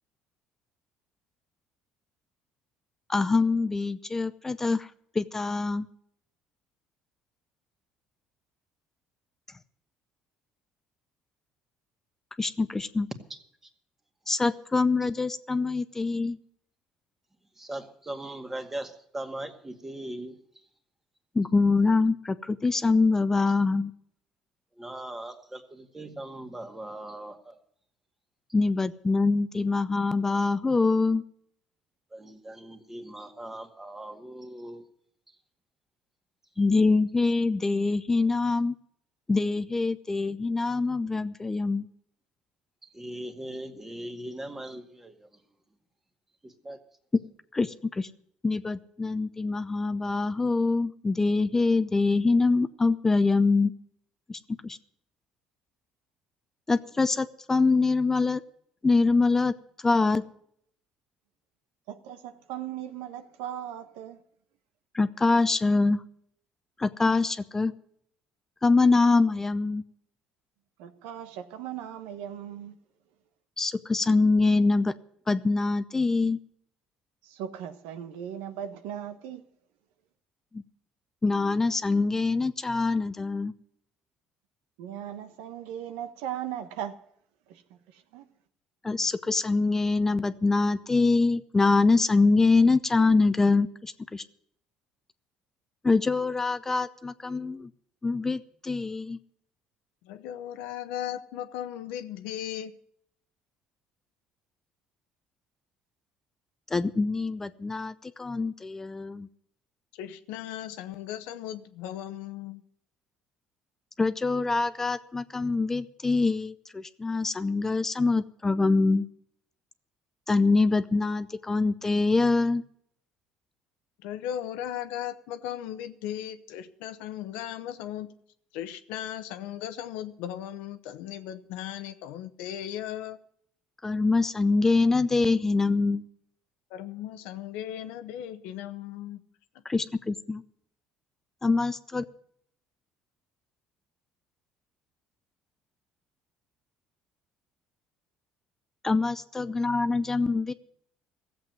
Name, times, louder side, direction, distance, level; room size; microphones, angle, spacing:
voice 1, 3.1-4.9 5.2-5.8 12.4-13.1 14.3-16.4 21.4-23.9 28.5-31.2 36.6-38.7 39.3-41.9 47.5-48.1 48.4-53.7 54.3-54.8 56.7-58.4 58.8-59.5 59.8-60.2 64.9-66.0 66.8-67.7 68.6-69.8 73.6-74.9 75.3-76.4 80.5-80.6 81.2-83.5 88.8-94.2 95.8-97.7 98.0-99.2 106.7-109.3 114.0-119.1 120.3-122.6 133.8-136.1 139.7-140.4 141.4-142.0 148.8-150.5, left 3 dB, 20° left, 0.6 m, -24 dB
voice 2, 17.6-20.4 24.8-27.6 32.1-34.8 42.8-45.3 46.4-46.8, right 1 dB, 15° right, 1.9 m, -39 dB
voice 3, 61.9-64.2 70.8-72.8 77.2-79.4 84.8-87.0 87.5-87.6 87.9-88.3, right 10 dB, 90° right, 1.1 m, -38 dB
voice 4, 100.0-102.8 109.9-112.6 124.0-128.1 128.5-133.2 136.7-139.2 139.5-139.6, left 11 dB, 85° left, 0.9 m, -37 dB
15.0 x 7.9 x 9.2 m
supercardioid pair, 95°, 2 cm